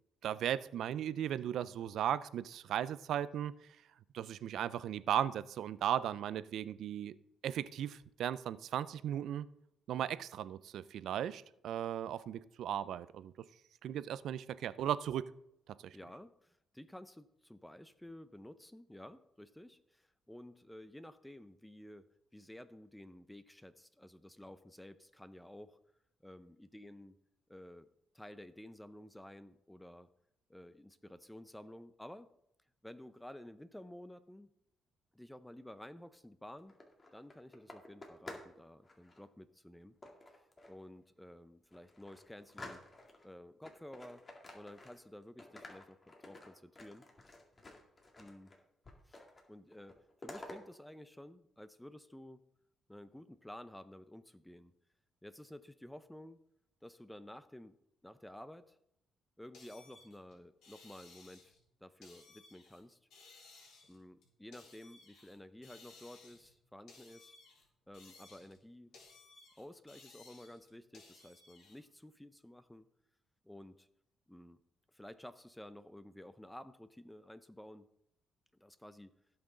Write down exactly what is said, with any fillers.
Da wäre jetzt meine Idee, wenn du das so sagst mit Reisezeiten, dass ich mich einfach in die Bahn setze und da dann meinetwegen die effektiv wären's dann zwanzig Minuten noch mal extra nutze vielleicht, äh, aufm Weg zur Arbeit. Also, das klingt jetzt erst mal nicht verkehrt. Oder zurück tatsächlich. Ja, die kannst du zum Beispiel benutzen, ja, richtig. Und, äh, je nachdem, wie wie sehr du den Weg schätzt, also das Laufen selbst kann ja auch, ähm, Ideen äh, Teil der Ideensammlung sein oder, äh, Inspirationssammlung. Aber wenn du grade in den Wintermonaten dich auch mal lieber reinhockst in die Bahn, dann kann ich dir das auf jeden Fall raten, da den Block mitzunehmen und, ähm, vielleicht Noise Cancelling, äh, Kopfhörer und dann kannst du da wirklich dich vielleicht noch ko drauf konzentrieren. Hm, und, äh, für mich klingt das eigentlich schon, als würdest du 'nen guten Plan haben, damit umzugehen. Jetzt ist natürlich die Hoffnung, dass du dann nach dem nach der Arbeit irgendwie auch noch mal noch mal 'n Moment dafür widmen kannst. Hm, je nachdem, wie viel Energie halt noch dort ist vorhanden ist. Ähm, aber Energieausgleich ist auch immer ganz wichtig. Das heißt, man nicht zu viel zu machen und, hm, vielleicht schaffst du's ja noch irgendwie auch 'ne Abendroutine einzubauen, dass quasi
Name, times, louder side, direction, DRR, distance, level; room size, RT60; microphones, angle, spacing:
voice 1, 0.2-3.5 4.1-7.1 7.4-9.5 9.9-13.3 13.8-15.3 15.8-16.0, right 10 dB, 75° right, 16 dB, 0.4 m, -36 dB
voice 2, 15.9-25.8 26.2-27.2 27.5-27.9 28.1-30.1 30.5-32.3 32.8-34.5 35.1-36.7 37.1-40.0 40.3-42.8 43.2-44.2 44.5-47.1 48.2-48.6 49.0-49.2 49.5-52.4 52.9-54.7 55.2-56.4 56.8-57.8 58.0-58.8 59.4-61.5 61.8-63.0 63.9-67.3 67.9-68.9 69.6-72.9 73.4-73.9 74.3-74.6 74.9-77.9 78.6-79.1, left 1 dB, 5° left, 13 dB, 0.6 m, -53 dB
sound 1, 36.6-38.5 38.8-39.2 40.0-40.8 41.3-41.4 41.7-43.3 43.6-45.1 45.4-48.6 48.8-49.5 49.7-50.6, left 2 dB, 30° left, 2.1 m, -52 dB
sound 2, 59.5-61.6 62.0-62.8 63.1-65.4 65.6-66.6 66.9-68.6 68.9-71.8, left 3 dB, 75° left, 3.7 m, -60 dB
16.5 x 6.0 x 3.9 m, 0.79 s
cardioid pair, 90°, 0 cm